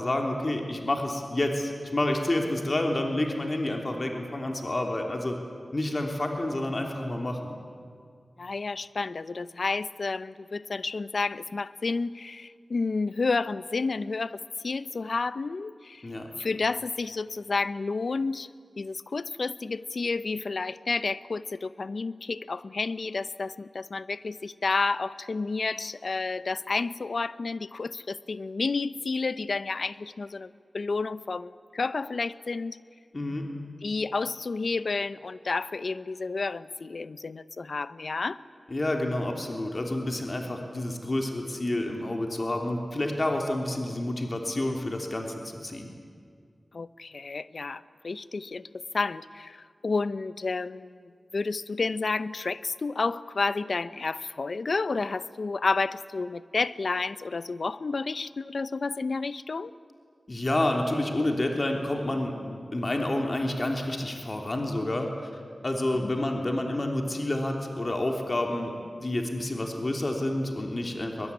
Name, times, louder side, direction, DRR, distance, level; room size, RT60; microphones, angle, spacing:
voice 1, 0.0-5.4 5.7-7.5 16.0-16.3 33.1-33.5 38.7-45.9 60.3-65.3 65.6-68.7 69.0-71.3, left 1 dB, 40° left, 2 dB, 3.3 m, -29 dB
voice 2, 8.4-14.4 14.6-16.0 16.4-18.5 18.8-32.8 33.8-38.4 46.7-48.6 48.9-59.7 65.9-66.1, left 4 dB, 65° left, 16 dB, 0.7 m, -30 dB
22.5 x 21.5 x 9.8 m, 2.1 s
wide cardioid pair, 70°, 0 cm